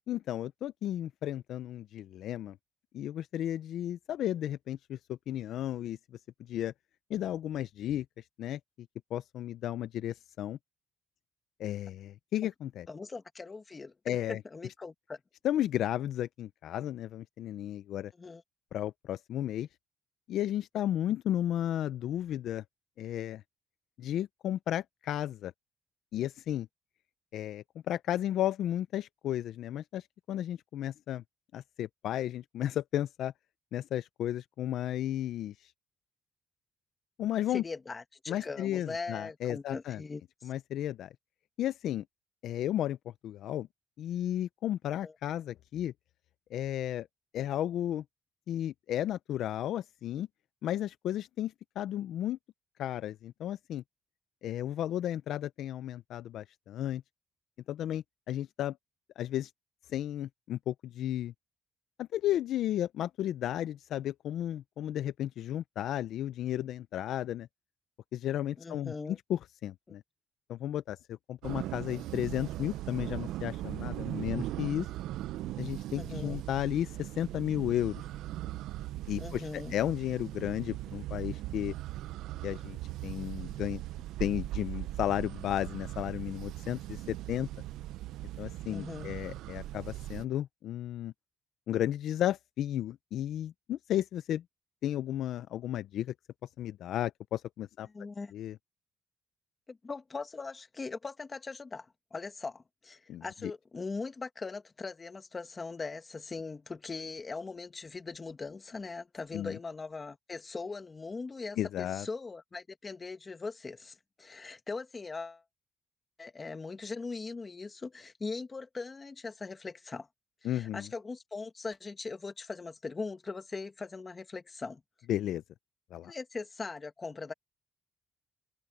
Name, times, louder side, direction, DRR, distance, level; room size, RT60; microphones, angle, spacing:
voice 1, 0.1-2.6 2.9-6.0 6.5-6.7 7.1-8.1 8.4-8.6 9.1-10.6 11.6-12.9 14.1-14.4 15.4-18.1 18.7-19.7 20.3-22.6 23.0-23.4 24.0-25.5 26.1-26.7 27.3-31.2 31.5-33.3 33.7-35.7 37.2-37.6 38.3-40.0 40.4-41.1 41.6-42.0 42.4-43.0 43.2-43.7 44.0-45.9 46.5-47.1 47.3-48.0 48.5-50.3 50.6-52.4 52.8-53.8 54.4-57.0 57.7-58.8 59.2-59.5 59.9-61.3 62.0-67.5 68.1-70.0 70.5-74.9 75.6-78.0 79.1-81.7 82.4-82.8 83.0-83.8 84.2-87.5 88.4-91.1 91.7-94.4 94.8-96.1 96.4-97.9 98.3-98.6 103.1-103.5 109.3-109.6 111.6-112.1 120.4-120.9 125.1-125.4 125.9-126.1, left 12 dB, 80° left, 0.5 m, -33 dB
voice 2, 12.9-15.2 18.2-18.4 37.5-40.5 45.0-45.1 68.6-69.2 76.0-76.4 79.2-79.8 88.7-89.1 97.9-98.3 99.7-115.4 116.2-120.1 120.5-124.8 126.0-127.3, left 4 dB, 30° left, 1.9 m, -40 dB
sound 1, 71.4-90.3, right 14 dB, 90° right, 0.6 m, -39 dB
open air
cardioid pair, 90°, 0 cm